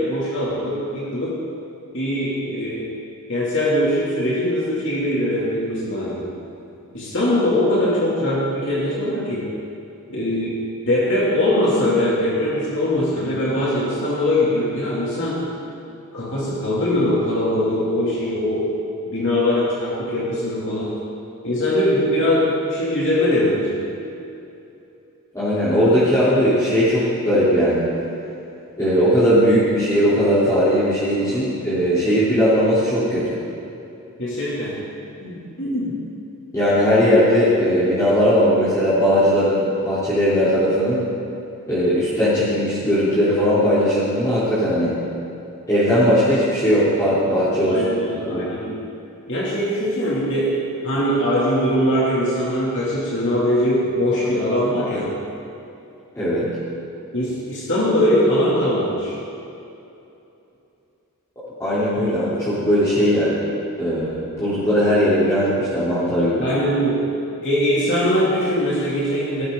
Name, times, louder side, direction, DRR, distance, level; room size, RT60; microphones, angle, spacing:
voice 1, 0.0-1.4 1.9-2.9 3.3-6.3 6.9-9.5 10.1-10.6 10.9-15.5 16.1-18.7 19.1-20.9 21.4-23.8 34.2-34.8 35.2-36.0 47.6-48.8 49.3-50.6 50.8-55.1 57.1-59.1 66.4-67.1 67.4-69.5, left 1 dB, 55° left, -7 dB, 2.8 m, -21 dB
voice 2, 25.3-27.9 28.8-33.4 36.5-41.1 41.7-45.0 45.7-47.8 48.2-48.5 56.2-56.5 61.6-63.4 63.8-66.5, equal, 15° left, -13 dB, 3.5 m, -18 dB
19.0 x 14.5 x 3.9 m, 2.8 s
head